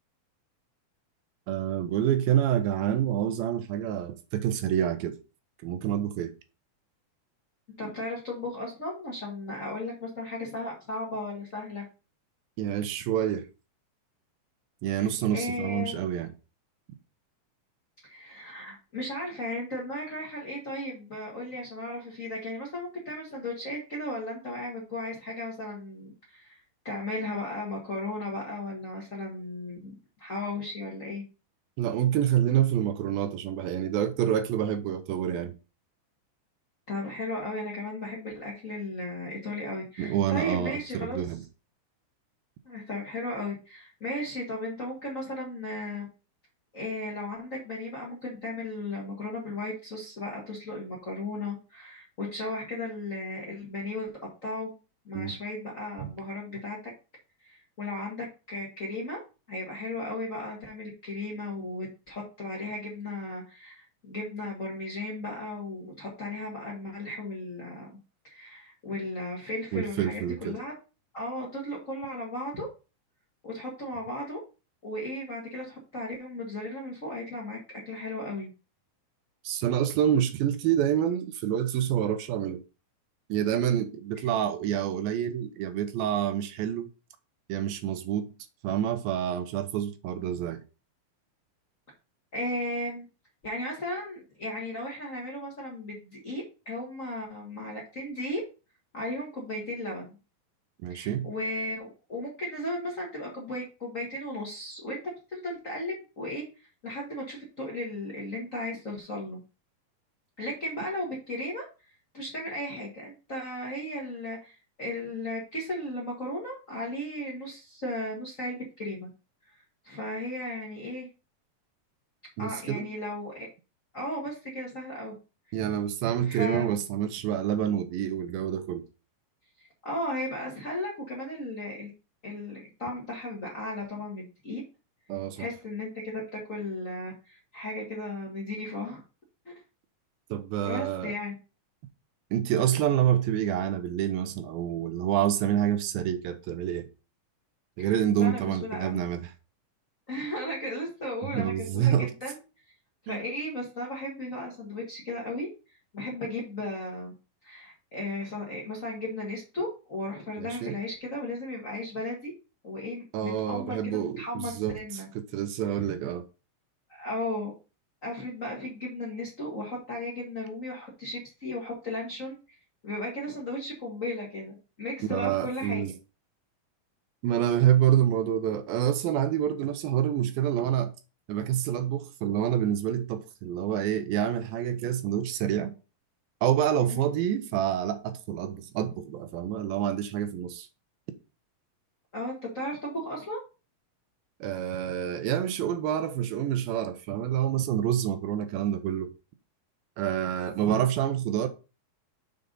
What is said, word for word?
أه بقول لك أنا جعان وعاوز أعمل حاجة تتاكل سريعة كده. ممكن أطبخ إيه؟ انت بتعرف تطبخ اصلا عشان اقول لك مثلا حاجه سه- صعبه ولا سهله؟ يعني شوية، يعني نص نص، فاهمة؟ مش إيه، قوي يعني. مش عارفه يعني انت دماغك رايحه لايه؟ طيب قول لي عشان اعرف افيدك. يعني مثلا ممكن تعمل سندوتشات كده، ولا انت واقع من الجوع عايز حاجه مثلا تعملها بقى مكرونه بقى، ولا مثلا حواوشي ولا ايه؟ لا، ممكن خلينا في المكرونات عشان بح... يعني ده أكتر أكل بحبه يعتبر يعني. طب حلو قوي، انا كمان بحب الاكل الايطالي قوي. وأنا طيب أه ماشي أكتر أكل بحبه. خلاص. طب حلو قوي. ماشي، طب انت ممكن مثلا إيه لو عندك بانيه بقى ممكن تعمل مكرونة بالوايت صوص بقى، تسلق المكرونة وتشوح كده ال- البانيه وتقطعه مع مم. شوية بقى بهارات بتاعتك. ولو عندك كريمة هيبقى حلو قوي بقى، تعمل الكريمة وتحط عليها جبنة جبنة بارميجان بقى، وتحط عليها بقى الملح وال... والفلفل والحاجات والفلفل دي وكده. كلها. اه تطلق كله على بعضه وتحطه مع بعضه، وايه بعد كده تحط عليهم موتزاريلا من فوق، هيطلع معاك أكلة حلوة قوي. بس أنا أصلا مشكلتي دايما في الوايت صوص، ما بعرفش أعمله. يا دايما بيطلع يا قليل، يا بيطلع مش حلو، يا مش مظبوط، فاهمة؟ فمش عارف أظبط الحوار ده إزاي. آم، يعني مثلا، يعني لو احنا هنعمله مثلا بالدقيق، هما معلقتين دقيق عليهم كوبايتين لبن ماشي. و... وممكن نزود مثلا تبقى كوباي... كوبايتين ونص، وانت بتفضل تقلب وايه لحد ما تشوف التقل ال- اللي انت عايز توصل له. لكن بقى لو بالكريمة انت مش هتعمل اي حاجة. انت هي ال... الكيس المكرونة عليه نص نص علبة كريمة، فهي يعني ايه. اه بس كده. يعني لو اه بس كده سهل قوي. يعني أنا بستعمل ف كريمة، ما بستعملش بقى لبن ودقيق والجو ده كله. اه هيبقى اسهل لك، وكمان ال... ال... ال- الطعم بتاعها بيبقى اعلى طبعا من الدقيق. اه صح. تحس ان انت كده بتاكل آه، حاجة كده نضيفة. طب بس آه، يعني انتي اصلا لما بتبقي جعانه بالليل مثلا، او اللي هو عاوز تعملي حاجه في السريع كده، بتعملي ايه غير لا الاندومي انا طبعا اللي كسولة كلنا قوي. بنعملها؟ انا ك... لسه بقول انا كسولة جدا. بالظبط. فايه بس انا بحب بقى سندوتش كده قوي. بحب اجيب آه، ص- آه، مثلا جبنة نستو واروح فردها ماشي. في العيش كده، ولازم يبقى عيش بلدي وايه اه متقمر كده بحبه متحمص بالظبط، سنة. كنت لسه هقول لك اه. او افرد بقى في الجبنة النستو واحط عليها جبنة رومي واحط شيبسي واحط لانشون، بيبقى كده سندوتش قنبلة كده، ميكس ما بقى في انا كل حاجة. ما انا بحب برضو الموضوع ده. انا اصلا عندي برضو نفس حوار المشكله، اللي هو انا بكسل اطبخ. فاللي هو انا بالنسبه لي الطبخ اللي هو ايه، يعمل حاجه كده سندوتش سريع، او بقى لو مم. فاضي فلا ادخل اطبخ اطبخ بقى، فاهمه؟ اللي هو ما عنديش حاجه في النص. اه انت بتعرف تطبخ اصلا؟ آه يعني مش هقول بعرف، مش هقول مش هعرف، فاهم؟ اللي هو مثلا رز، مكرونه، الكلام ده كله. آه ما بعرفش اعمل خضار.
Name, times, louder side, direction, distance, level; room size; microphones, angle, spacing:
voice 1, 1.5-5.2 5.6-6.3 12.6-13.5 14.8-16.3 31.8-35.5 40.0-41.4 55.1-55.3 56.0-56.1 69.7-70.6 79.4-82.6 83.3-86.9 87.5-88.3 88.6-90.6 100.8-101.3 122.4-122.9 125.5-128.9 135.1-135.5 140.3-141.1 142.3-146.9 147.8-149.3 151.3-152.1 153.1-153.2 160.4-160.8 163.1-166.2 175.1-175.9 177.2-180.9 181.3-185.7 186.4-190.7 194.4-199.1 200.0-201.5, right 10 dB, 90° right, 2.6 m, -27 dB
voice 2, 7.8-11.9 14.9-16.0 18.0-26.6 26.8-31.2 36.9-41.2 42.6-46.1 46.7-54.1 54.4-54.7 55.0-56.8 57.4-59.2 59.5-68.0 68.2-70.7 71.1-72.7 73.4-74.4 74.8-77.6 77.8-78.5 92.3-93.0 93.4-98.4 98.9-100.2 100.9-109.4 110.4-111.6 112.1-119.1 119.5-121.1 122.4-123.5 123.9-125.1 125.5-125.6 126.2-126.7 129.8-131.9 132.2-134.6 135.4-139.0 140.6-141.3 147.8-147.9 148.2-149.0 150.1-152.4 153.0-155.5 155.9-157.1 157.4-162.3 162.6-165.1 166.9-167.5 168.0-172.6 172.8-175.8 186.8-187.0 192.1-193.4, left 1 dB, 65° left, 0.8 m, -35 dB
6.7 x 3.9 x 5.3 m
omnidirectional pair, 4.2 m